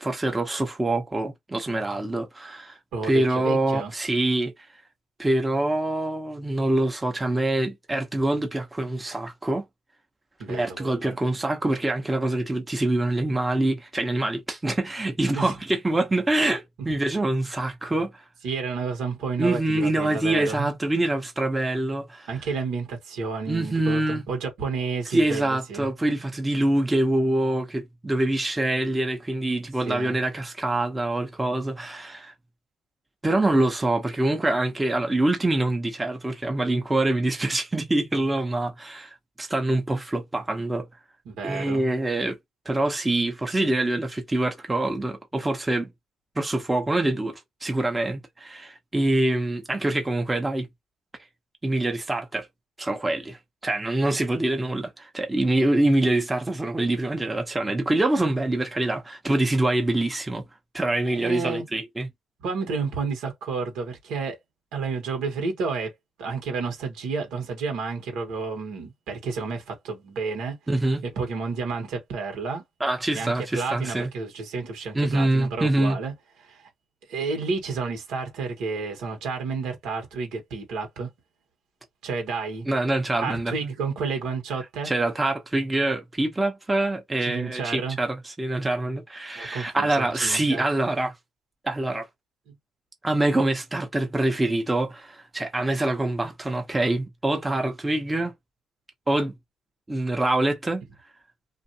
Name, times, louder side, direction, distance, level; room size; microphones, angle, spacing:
voice 1, 0.0-2.8 3.0-4.5 5.2-9.7 10.5-18.2 19.4-22.3 23.5-24.2 25.1-32.3 33.2-40.9 41.4-42.4 42.7-45.9 46.4-50.7 51.6-52.5 52.8-60.5 60.7-62.1 70.7-71.1 72.8-74.1 74.9-76.0 82.7-83.5 84.8-91.2 91.6-92.1 93.0-98.4 99.1-99.3 99.9-100.8, right 2 dB, 15° right, 0.7 m, -25 dB
voice 2, 2.9-3.9 10.4-11.1 15.3-15.5 18.4-20.7 22.3-25.9 29.9-30.2 41.3-41.9 61.1-61.6 62.4-64.4 64.7-65.9 66.2-70.6 71.2-72.6 73.1-76.1 76.4-76.7 77.1-81.1 82.0-82.7 83.2-84.9 87.2-88.0 89.3-90.6 92.5-92.6, right 4 dB, 90° right, 1.3 m, -31 dB
2.6 x 2.5 x 2.7 m
cardioid pair, 90°, 0 cm